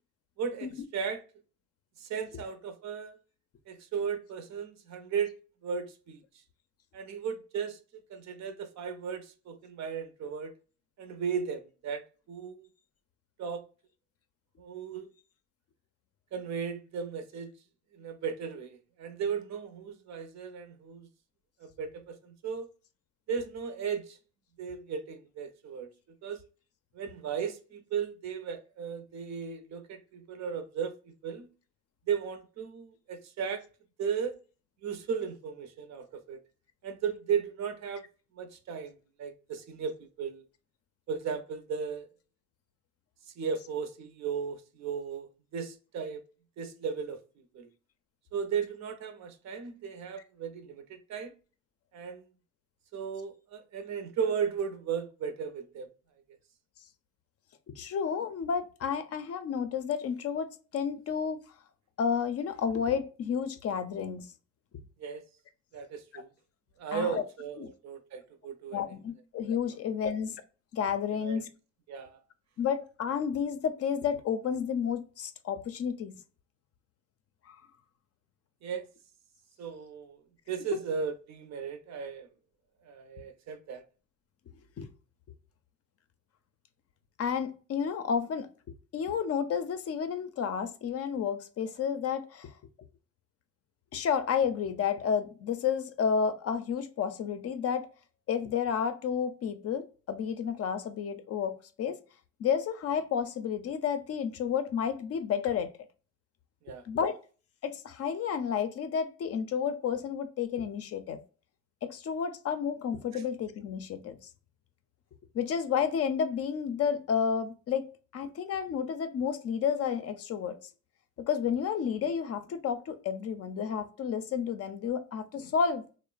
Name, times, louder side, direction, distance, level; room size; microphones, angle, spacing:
voice 1, 0.4-1.2 2.0-3.2 3.7-5.3 5.6-6.2 6.9-10.5 11.0-12.7 13.4-13.6 14.6-15.1 16.3-17.5 17.9-21.1 21.6-22.7 23.3-24.2 24.6-25.9 26.2-26.4 26.9-31.5 32.1-33.6 34.0-34.4 34.8-36.4 36.8-38.1 38.4-40.4 41.1-42.1 43.4-46.2 46.6-47.2 47.5-47.7 48.3-51.3 51.9-52.2 52.9-55.9 65.0-65.2 65.7-66.3 66.8-68.8 71.1-71.4 71.9-72.2 78.6-78.9 79.6-80.2 80.5-82.3 82.8-83.8 106.6-106.8 113.1-113.2, right 6 dB, 65° right, 0.6 m, -36 dB
voice 2, 57.8-61.4 62.0-64.3 66.1-66.2 66.9-67.2 67.6-67.7 68.7-70.4 70.7-71.5 72.6-76.2 77.5-77.6 80.7-80.8 84.8-84.9 87.2-88.5 88.9-92.5 93.9-97.9 98.3-102.0 102.4-105.7 106.9-107.2 107.6-111.2 111.8-114.2 115.3-120.7 121.2-125.8, left 7 dB, 50° left, 0.4 m, -31 dB
2.9 x 2.0 x 2.3 m
cardioid pair, 90°, 30 cm